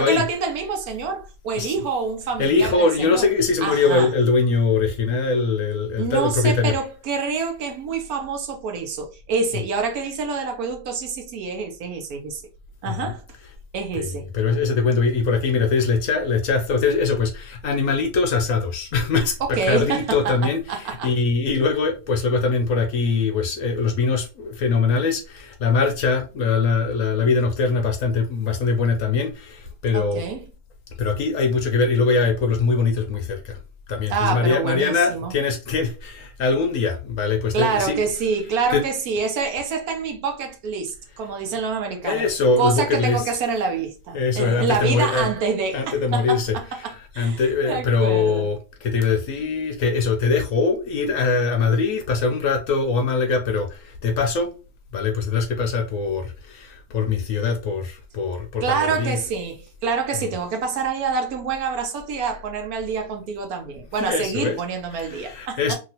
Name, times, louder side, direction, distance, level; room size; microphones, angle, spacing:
voice 1, 0.0-3.3 3.6-4.1 6.0-12.4 12.8-13.2 13.7-14.3 19.4-21.1 29.9-30.5 34.1-35.3 37.5-42.2 42.6-48.5 58.6-65.7, right 5 dB, 70° right, 1.1 m, -26 dB
voice 2, 2.4-6.7 12.9-13.1 14.0-19.3 19.6-30.2 31.0-33.6 33.9-38.0 38.7-38.8 42.0-43.2 44.1-45.3 45.7-46.6 46.8-54.5 54.9-59.2 60.2-60.3 64.0-64.6 64.9-65.7, left 4 dB, 70° left, 0.9 m, -22 dB
2.9 x 2.7 x 2.7 m
omnidirectional pair, 1.7 m